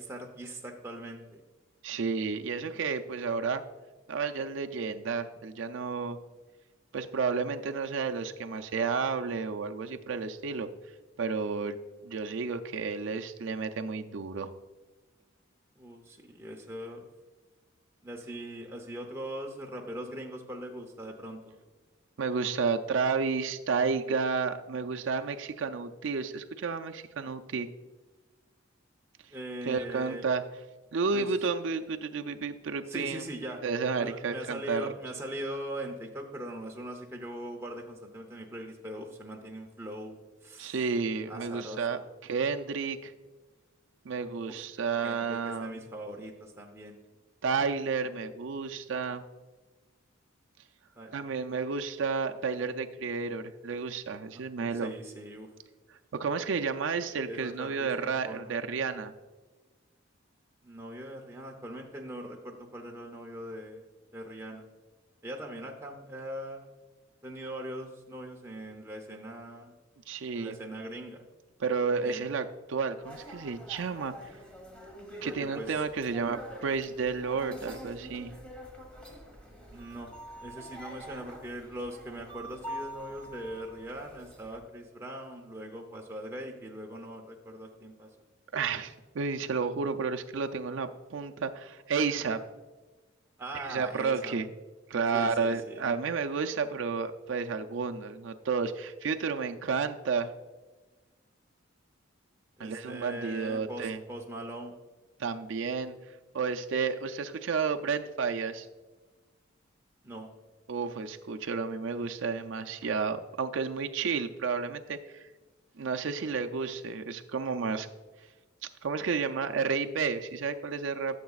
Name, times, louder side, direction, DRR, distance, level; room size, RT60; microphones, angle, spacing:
voice 1, 0.0-1.4 15.8-17.1 18.0-21.6 29.3-30.2 31.1-31.3 32.9-33.6 34.0-40.8 41.3-42.0 45.0-47.0 51.0-51.3 54.3-54.4 54.8-55.5 57.3-58.6 60.6-63.8 64.1-64.7 65.2-66.7 67.2-69.7 70.3-71.2 72.0-72.2 75.2-75.7 79.7-88.1 93.4-94.4 95.1-95.9 102.6-104.8 110.0-110.3, right 1 dB, 15° right, 0 dB, 0.7 m, -41 dB
voice 2, 1.8-3.6 4.1-6.2 6.9-10.7 11.2-11.8 12.0-14.5 22.2-27.7 29.7-30.4 30.9-33.2 33.6-34.9 40.6-43.1 44.0-45.8 47.4-49.2 51.1-54.9 56.1-59.1 70.1-70.6 71.6-74.1 75.2-78.3 88.5-92.4 93.5-94.5 94.9-100.3 102.6-104.0 105.2-106.0 106.3-108.7 110.7-115.2 115.8-117.9 118.8-121.2, right 5 dB, 65° right, 5 dB, 0.4 m, -31 dB
sound 1, 73.0-84.6, equal, 5° left, 1.4 m, -45 dB
13.0 x 6.7 x 2.4 m, 1.2 s
head